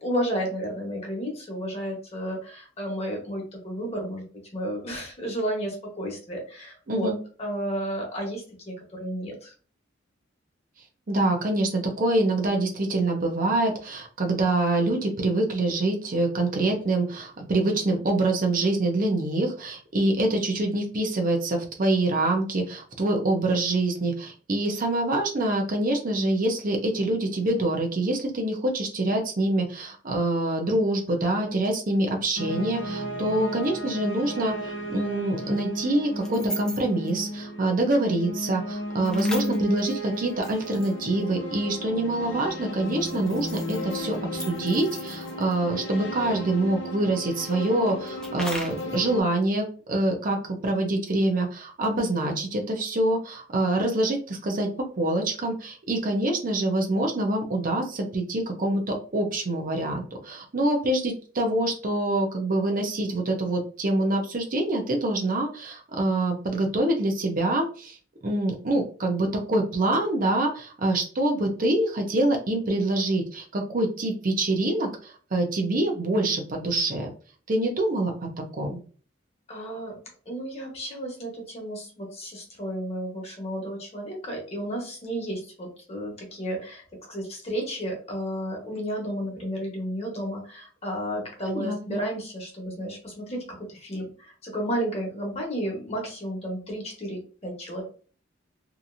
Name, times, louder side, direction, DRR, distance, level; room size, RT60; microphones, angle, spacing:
voice 1, 0.0-4.2 4.5-7.1 7.4-8.7 9.0-9.5 79.5-80.0 80.3-86.8 87.1-93.4 93.7-97.8, equal, 35° left, -1 dB, 1.1 m, -32 dB
voice 2, 11.1-54.7 55.0-68.0 68.2-77.1 77.5-78.7 91.5-92.0, right 2 dB, 45° right, 2 dB, 0.6 m, -25 dB
sound 1, 32.4-49.2, equal, 80° left, 0.7 m, -34 dB
sound 2, 33.6-33.7 36.2-37.1 39.0-41.2 42.8-45.6 47.1-49.1, equal, 5° left, 0.5 m, -39 dB
2.8 x 2.5 x 2.5 m, 0.40 s
head